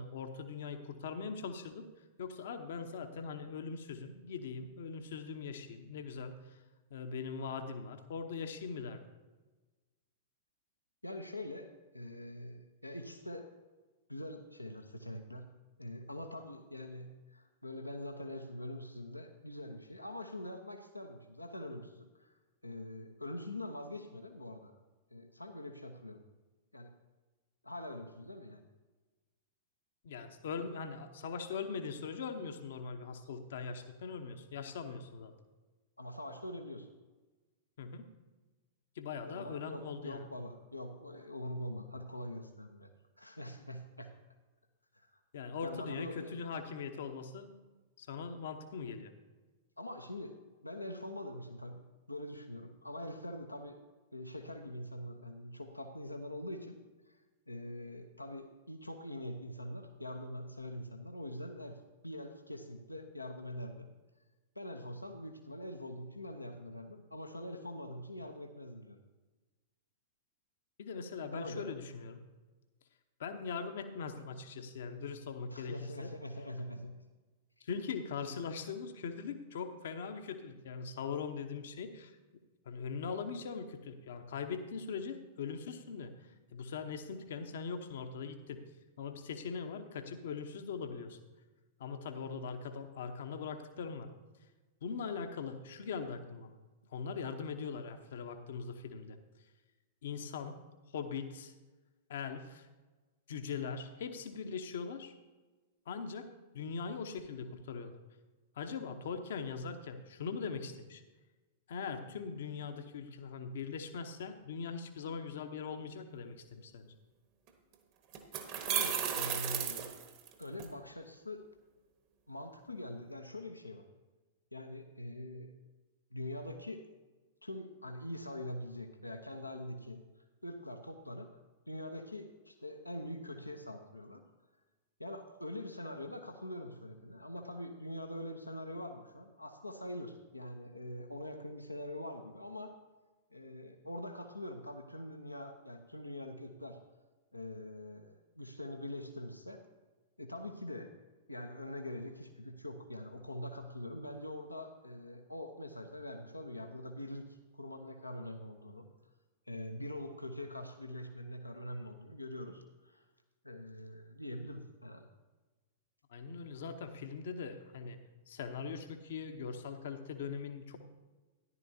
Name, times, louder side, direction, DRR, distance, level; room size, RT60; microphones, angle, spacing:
voice 1, 0.0-1.9 2.2-6.4 6.9-9.0 30.0-35.3 37.8-38.0 39.0-40.3 45.3-47.5 48.0-49.1 70.8-72.2 73.2-76.1 77.6-82.1 82.7-86.1 86.5-88.6 89.0-91.2 91.8-94.1 94.8-96.5 96.9-99.2 100.0-100.5 100.9-101.5 102.1-102.7 103.3-105.1 105.9-106.3 106.5-108.0 108.6-111.0 111.7-116.9 166.1-168.0 168.3-170.8, left 5 dB, 60° left, 7 dB, 0.9 m, -41 dB
voice 2, 11.0-11.7 11.9-13.5 14.1-15.5 15.8-22.3 22.6-24.7 25.1-26.2 26.7-26.9 27.6-28.6 36.0-36.9 39.2-42.9 43.2-44.2 44.9-45.2 45.6-46.3 49.8-50.3 50.6-53.8 54.1-56.8 57.1-57.2 57.5-63.9 64.6-69.0 71.3-71.7 75.5-77.0 77.6-77.7 118.7-119.9 120.4-121.4 122.3-123.9 124.5-125.6 126.1-126.8 127.4-130.0 130.4-131.3 131.7-134.2 135.0-142.8 143.3-146.8 147.3-149.6 150.2-150.9 151.3-158.9 159.5-163.0 163.4-165.1, left 1 dB, 85° left, 5 dB, 0.7 m, -44 dB
sound 1, 117.5-117.6 118.1-120.7, right 9 dB, 40° right, 1.3 m, -34 dB
14.0 x 11.0 x 2.8 m, 1.3 s
figure-of-eight pair, 100°, 0 cm